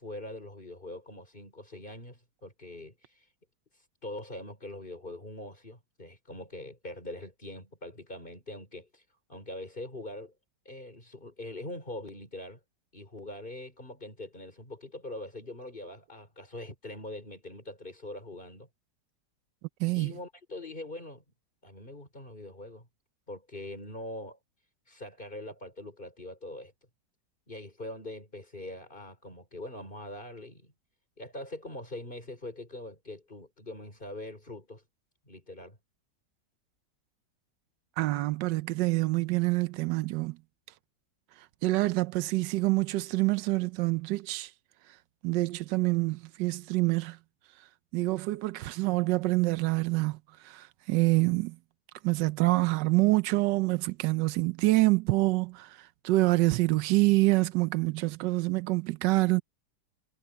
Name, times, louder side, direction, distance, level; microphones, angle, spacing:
voice 1, 0.0-3.2 4.0-9.0 9.3-10.3 10.6-12.6 12.9-18.7 19.9-21.2 21.6-22.9 23.3-24.4 24.9-26.7 27.5-30.7 31.2-34.8 35.3-35.8, left 1 dB, 30° left, 4.8 m, -43 dB
voice 2, 19.8-20.1 38.0-40.4 41.6-44.5 45.2-47.2 47.9-50.2 50.4-51.6 52.0-55.7 56.0-59.4, right 20 dB, 85° right, 1.2 m, -26 dB
omnidirectional pair, 1.9 m